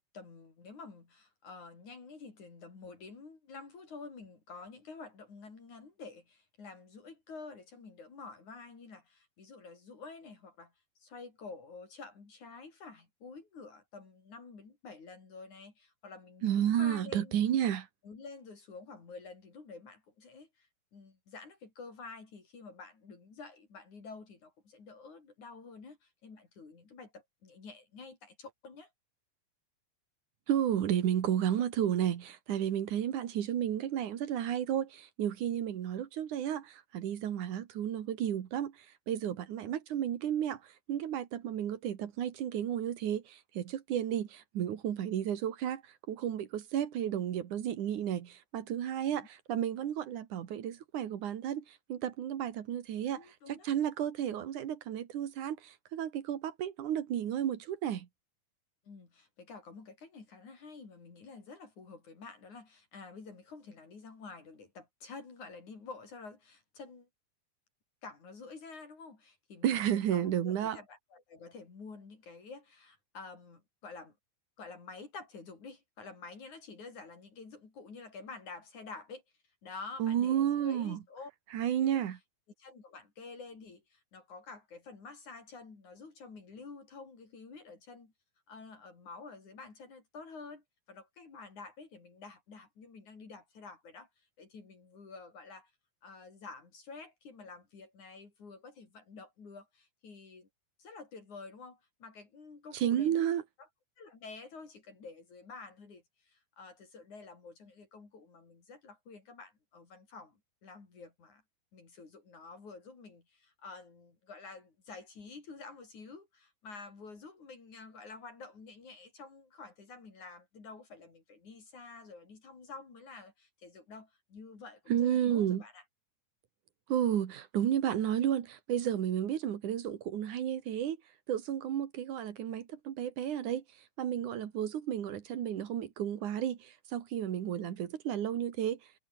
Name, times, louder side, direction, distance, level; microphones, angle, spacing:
voice 1, 0.1-10.7 11.0-17.4 18.0-28.9 39.7-39.8 49.1-49.3 53.2-53.7 58.9-67.1 68.0-74.2 74.6-79.2 79.6-81.3 81.8-82.0 82.6-88.1 88.5-94.1 94.4-95.7 96.0-100.5 100.8-103.2 103.6-103.7 104.0-111.4 111.7-125.8, left 4 dB, 50° left, 6.0 m, -49 dB
voice 2, 16.4-17.9 30.5-38.8 39.1-45.8 46.1-53.2 53.5-58.1 69.6-70.8 80.0-81.0 81.5-82.2 102.7-103.4 124.9-125.6 126.9-131.0 131.3-133.6 134.0-138.8, right 10 dB, 60° right, 2.9 m, -32 dB
omnidirectional pair, 4.3 m